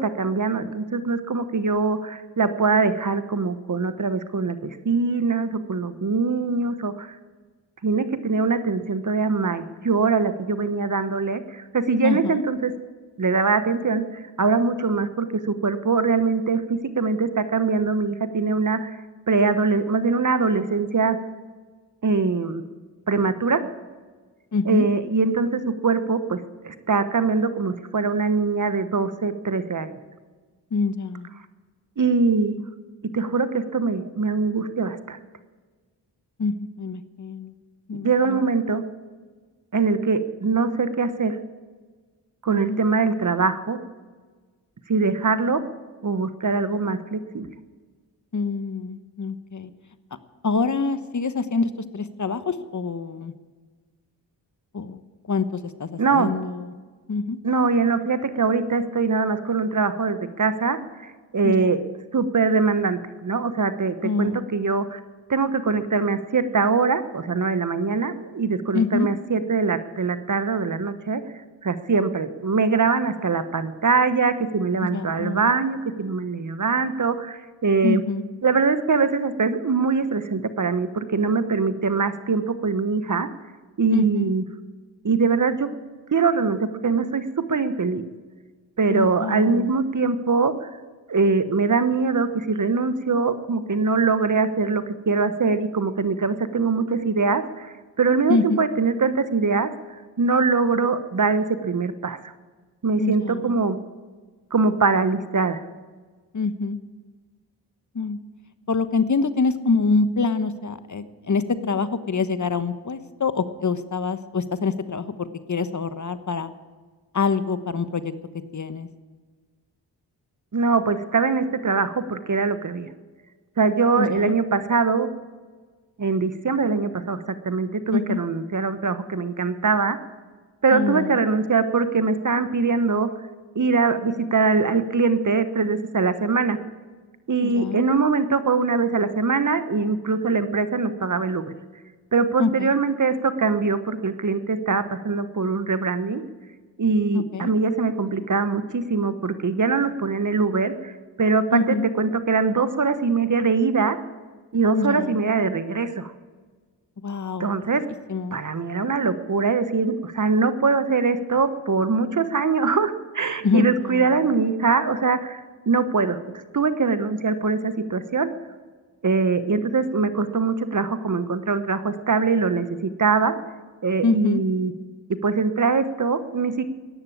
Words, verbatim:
está cambiando, entonces no es como que yo la pueda dejar como con otra vez con las vecinas o con los niños o tiene que tener una atención todavía mayor a la que yo venía dándole. O sea, si ya en ese Ujú. entonces le daba atención, ahora mucho más porque su cuerpo realmente físicamente está cambiando. Mi hija tiene una preadolescencia, más bien una adolescencia eh, prematura, Ujú. eh, y entonces su cuerpo pues está cambiando como si fuera una niña de doce, trece años. Mm, ya. Y, y te juro que esto me, me angustia bastante. Ujú, me imagino, me Llega un imagino. momento en el que no sé qué hacer con el tema del trabajo, si dejarlo o buscar algo más flexible. Mm, okey. ¿A ahora sigues haciendo estos tres trabajos o o cuántos estás haciendo? No, Ujú. no, oye, no, fíjate que ahorita estoy nada más con un trabajo desde casa, Ya. eh, súper demandante, ¿no? O sea, te, te cuento Mm. que yo tengo que conectarme a cierta hora, o sea, nueve de la mañana, y desconectarme a Ujú. siete de la, de la tarde o de la noche, o sea, siempre. Me graban hasta la pantalla, que si me levanto Ya. al baño, que si no me levanto. eh, Ujú. La verdad es que a veces hasta es muy estresante para mí porque no me permite más tiempo con mi hija Ujú. y, y de verdad yo quiero renunciar porque además soy súper infeliz, pero al Oh. mismo tiempo eh, me da miedo que si renuncio como que no logre hacer lo que quiero hacer y como que en mi cabeza tengo muchas ideas, pero al mismo tiempo de Ujú. tener tantas ideas no logro dar ese primer paso. Me siento Ya. como, como paralizada. Ujú. Mm. Por lo que entiendo, tienes como un plan, o sea, eh, en este trabajo querías llegar a un puesto o o estabas o estás en este trabajo porque quieres ahorrar para algo, para un proyecto que tienes. No, pues estaba en este trabajo porque era lo que había. O sea, yo el Ya. año pasado, en diciembre del año pasado exactamente, tuve que Ujú. renunciar a un trabajo que me encantaba, pero tuve que Oh. renunciar porque me estaban pidiendo ir a visitar al, al cliente tres veces a la semana. Y Ya. en un momento fue una vez a la semana e incluso la empresa nos pagaba el Uber. Pero Okey, posteriormente esto cambió porque el cliente estaba pasando por un rebranding y a mí okey. ya se me complicaba muchísimo porque ya no nos ponían el Uber, pero aparte te Ujú. cuento que eran dos horas y media de ida y dos horas y Ya. media de regreso. Guau, Entonces, lejísimos. para mí era una locura decir, o sea, no puedo hacer esto por muchos años y descuidar a mi hija, o sea, no puedo. Entonces, tuve que renunciar por esa situación, eh, y entonces me costó mucho trabajo como encontrar un trabajo estable y lo necesitaba, eh, Ujú. y, y pues entré a esto, ni si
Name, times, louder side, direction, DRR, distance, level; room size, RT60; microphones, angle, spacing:
voice 1, 0.0-7.1 7.8-12.7 13.2-19.0 19.3-21.2 22.0-22.6 23.1-23.6 24.6-29.9 32.0-32.6 33.1-35.2 38.0-38.8 39.7-41.4 42.4-43.8 44.9-45.6 46.0-47.5 56.0-56.3 57.4-60.8 61.3-61.8 62.1-65.0 65.3-71.2 71.6-78.0 78.4-83.3 83.8-84.4 85.0-85.7 86.1-88.0 88.8-90.7 91.1-99.7 100.2-102.2 102.8-103.8 104.5-105.6 120.5-122.9 123.6-125.1 126.0-130.0 130.6-133.1 133.5-136.6 137.3-141.5 142.1-146.2 146.8-150.9 151.2-154.0 154.5-156.1 157.4-157.8 158.3-166.2 166.5-168.3 169.0-173.3 173.8-174.7 175.1-176.6, right 4 dB, 45° right, 11 dB, 1.2 m, -22 dB
voice 2, 12.0-12.4 24.5-24.9 30.7-31.3 36.4-37.5 37.9-38.4 42.5-42.8 48.3-49.7 50.4-53.3 54.7-55.0 55.3-55.4 55.8-56.6 57.1-57.4 61.4-61.8 64.0-64.4 68.7-69.1 74.9-75.6 77.8-78.2 83.9-84.3 88.9-89.7 98.3-98.6 103.0-103.5 106.3-106.8 107.9-108.2 108.7-116.5 117.1-118.1 118.5-118.9 123.9-124.3 127.9-128.2 130.7-131.2 137.4-137.8 142.4-142.8 147.1-147.5 151.5-151.9 154.7-155.2 157.0-157.6 158.1-158.4 163.4-164.1 174.0-174.4, left 4 dB, 45° left, 12 dB, 1.2 m, -25 dB
14.5 x 11.0 x 8.6 m, 1.4 s
supercardioid pair, 40°, 42 cm